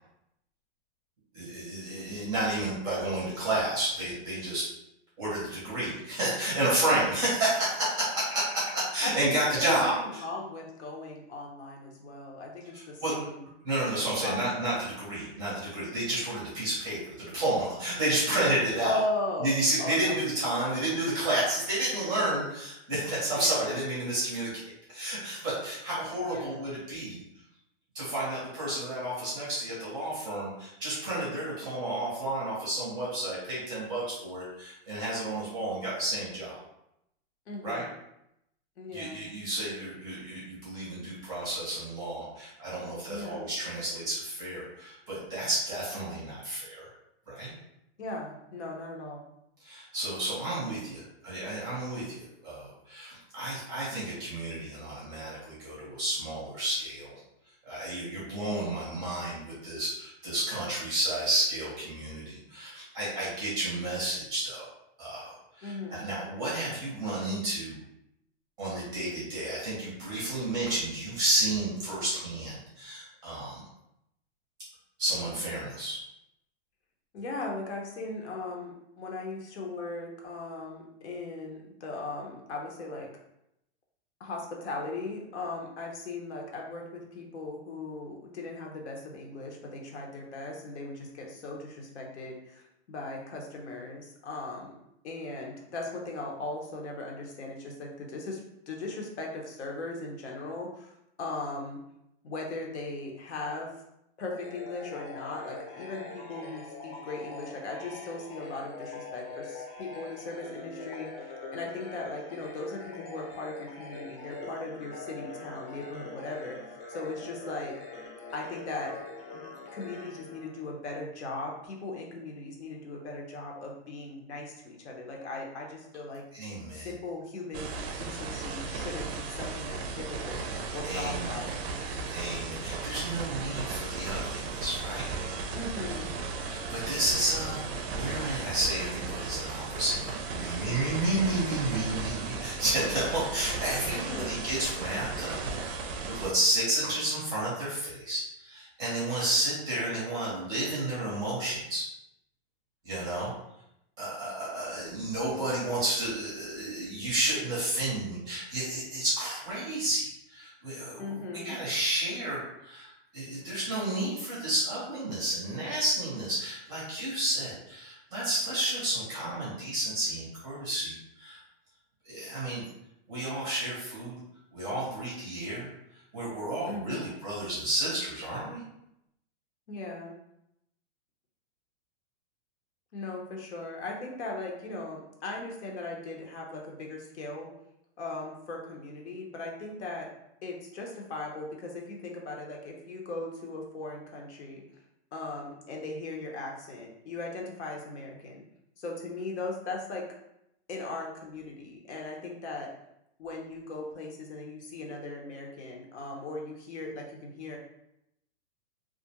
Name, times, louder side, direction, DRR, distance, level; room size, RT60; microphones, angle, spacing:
voice 1, 1.3-4.6 5.2-10.2 12.7-13.2 13.6-19.0 19.4-24.5 24.9-27.2 27.9-36.6 37.6-37.9 38.9-46.9 47.3-47.5 49.6-57.2 57.7-64.7 65.0-67.8 68.6-73.6 75.0-76.0 126.3-126.9 130.8-131.4 132.1-135.1 136.4-145.4 146.1-151.8 152.8-153.3 154.0-171.4 172.0-172.6 173.1-174.2 174.5-175.7 176.1-178.6, right 1 dB, 10° right, -7 dB, 0.5 m, -31 dB
voice 2, 9.0-13.5 14.2-14.7 18.8-20.8 23.3-23.8 26.2-26.7 37.5-37.9 38.8-39.3 43.1-43.5 48.0-49.2 65.6-66.1 77.1-83.1 84.2-94.7 95.0-98.4 98.7-100.9 101.2-101.8 102.2-103.7 104.2-117.8 118.3-118.9 119.3-119.4 119.7-126.2 126.7-131.5 135.5-136.1 143.9-144.4 161.0-161.6 176.7-177.2 179.7-180.2 182.9-187.5 188.0-190.1 190.4-194.6 195.1-198.4 198.8-200.0 200.7-202.7 203.2-207.6, left 2 dB, 85° left, 0 dB, 0.8 m, -38 dB
sound 1, 104.3-121.1, left 3 dB, 55° left, 0.7 m, -43 dB
sound 2, 127.5-146.3, right 4 dB, 70° right, 0.5 m, -36 dB
2.4 x 2.1 x 2.8 m, 0.80 s
hypercardioid pair, 165°, 33 cm